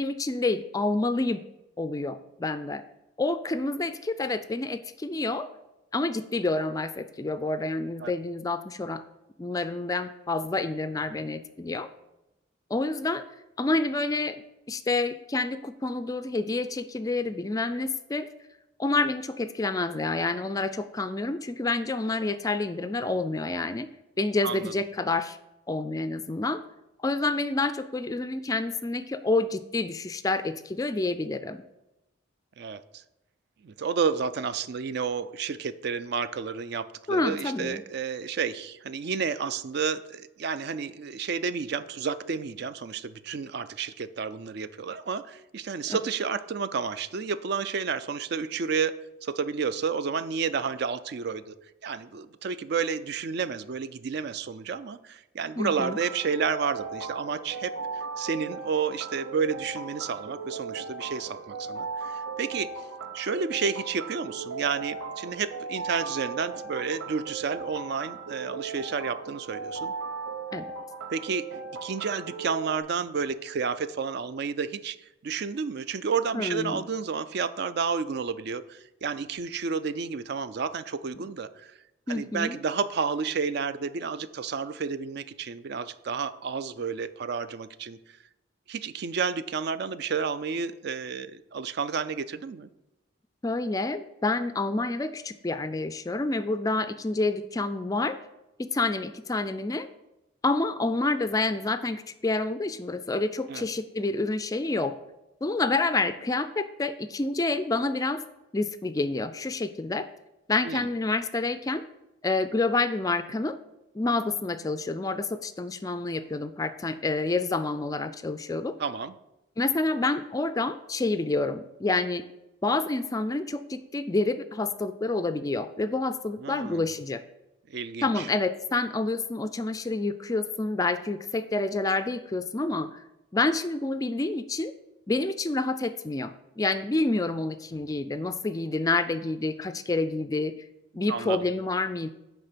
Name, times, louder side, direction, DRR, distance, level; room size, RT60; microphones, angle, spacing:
voice 1, 0.0-1.4 1.8-2.8 3.2-5.5 5.9-9.0 9.4-11.9 12.7-13.2 13.6-14.4 14.7-18.3 18.8-23.9 24.2-25.4 25.7-26.6 27.0-31.6 37.1-37.8 45.9-46.0 55.6-56.0 70.5-70.6 76.3-76.8 82.1-82.6 93.4-98.2 98.6-99.9 100.4-105.0 105.4-108.2 108.5-110.1 110.5-111.8 112.2-113.6 113.9-118.8 119.6-122.2 122.6-127.2 128.0-133.0 133.3-134.7 135.1-140.6 140.9-142.1, left 2 dB, 20° left, 12 dB, 0.3 m, -28 dB
voice 2, 33.6-48.9 49.2-51.5 51.8-62.7 63.1-69.9 71.1-71.5 71.8-75.0 75.2-81.7 82.1-88.0 88.7-92.7 103.5-103.7 110.6-110.9 118.8-119.1 126.4-126.9 127.7-128.3 141.1-141.4, right 5 dB, 55° right, 13 dB, 0.4 m, -31 dB
sound 1, 55.6-72.8, right 5 dB, 90° right, 0.9 m, -37 dB
9.9 x 3.5 x 6.7 m, 0.95 s
head